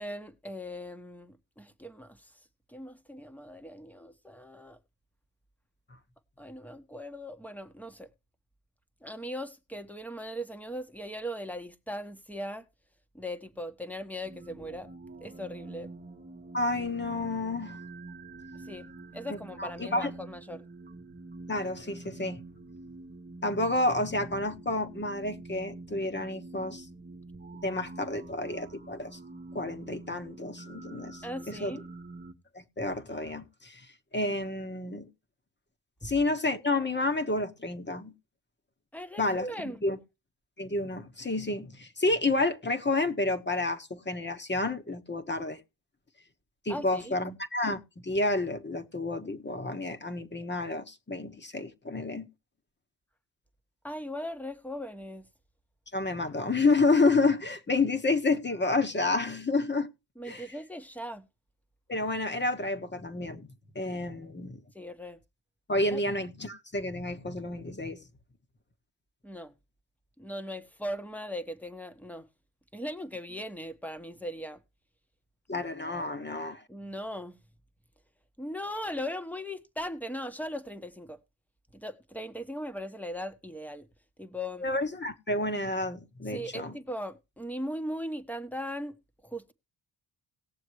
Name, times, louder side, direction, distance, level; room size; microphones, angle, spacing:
voice 1, 0.0-2.3 2.7-4.8 6.4-8.1 9.0-12.6 13.1-14.9 15.2-15.9 18.6-20.6 31.2-31.8 36.0-36.1 38.9-39.8 46.7-47.2 53.8-55.3 60.2-61.3 64.7-65.2 65.9-66.0 69.2-69.5 70.2-72.3 72.7-74.6 76.7-77.4 78.4-81.2 81.7-83.9 84.2-84.7 86.3-88.9 89.2-89.5, equal, 5° left, 1.3 m, -39 dB
sound 1, 14.2-32.3, right 2 dB, 20° right, 1.3 m, -46 dB
voice 2, 16.5-17.8 19.6-20.1 21.5-22.4 23.4-26.8 27.6-29.2 29.5-31.8 32.5-33.8 34.1-35.1 36.0-38.1 39.2-40.0 40.6-45.6 46.6-52.3 55.9-59.9 60.2-60.5 61.9-63.5 63.7-64.6 65.7-68.0 75.5-76.6 84.6-86.7, left 2 dB, 25° left, 1.5 m, -30 dB
19.0 x 7.1 x 3.2 m
cardioid pair, 70°, 44 cm